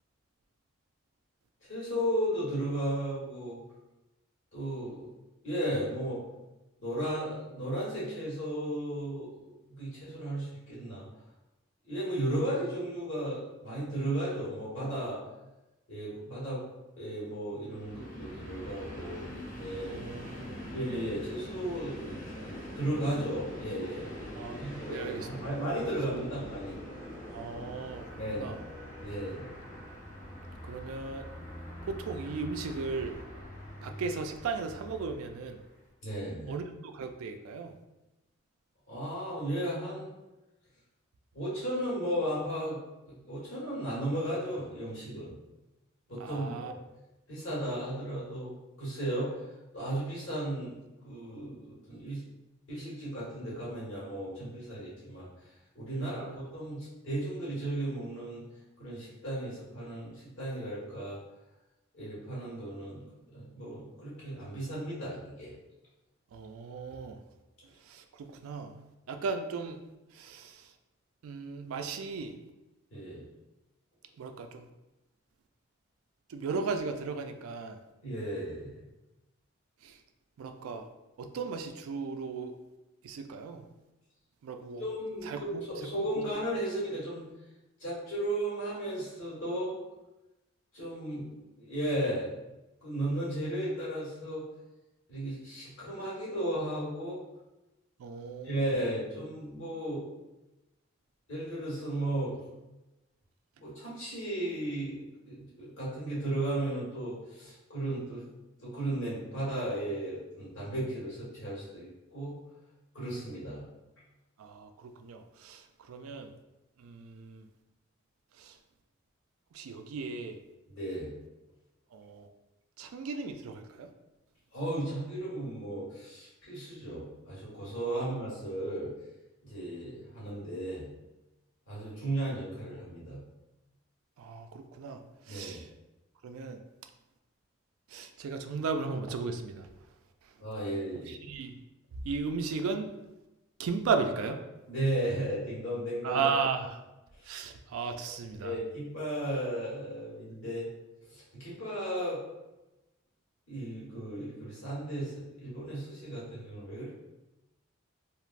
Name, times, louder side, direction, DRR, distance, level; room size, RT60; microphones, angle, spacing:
voice 1, 1.6-3.6 4.5-5.1 5.4-6.2 6.8-11.1 11.8-15.2 15.9-16.6 17.0-19.3 19.6-20.0 20.7-24.1 24.6-26.8 28.1-28.6 29.0-29.5 36.0-36.5 38.9-40.1 41.3-42.8 43.0-45.4 46.1-46.7 47.3-49.4 49.7-52.2 52.7-55.3 55.7-58.4 58.8-61.2 61.9-63.0 63.3-65.5 72.9-73.2 78.0-78.8 84.8-87.3 87.8-89.7 90.7-92.3 92.8-94.4 95.1-97.2 98.4-100.0 101.3-102.4 103.6-108.2 108.6-112.3 112.9-113.6 120.7-121.1 124.5-128.9 129.4-130.9 131.7-133.2 135.2-135.6 140.4-141.1 144.7-146.3 146.6-146.7 147.2-147.4 148.3-150.7 151.1-152.2 153.5-156.9, right 1 dB, 70° left, -7 dB, 1.4 m, -35 dB
Train, 17.6-35.8, equal, 40° left, 0.6 m, -43 dB
voice 2, 19.9-20.6 24.4-24.6 24.9-25.3 27.3-28.1 28.4-28.6 30.7-31.2 31.9-33.2 33.8-35.6 36.5-36.7 36.9-37.7 46.2-46.7 55.9-56.4 66.3-67.2 67.9-68.7 69.1-69.8 70.2-70.6 71.2-72.3 74.2-74.7 76.3-77.8 79.8-79.9 80.4-80.9 81.2-82.6 83.0-83.6 84.4-84.8 85.3-85.6 86.2-86.3 98.0-98.7 114.4-115.6 115.9-116.3 116.8-117.5 118.4-118.5 119.5-120.4 121.9-122.3 122.8-123.9 134.2-135.0 135.3-135.6 136.2-136.6 137.9-139.7 141.1-141.5 142.1-142.9 143.6-144.4 146.0-146.8 147.3-148.5, right 4 dB, 90° right, 6 dB, 0.3 m, -35 dB
3.2 x 2.6 x 2.5 m, 1.0 s
head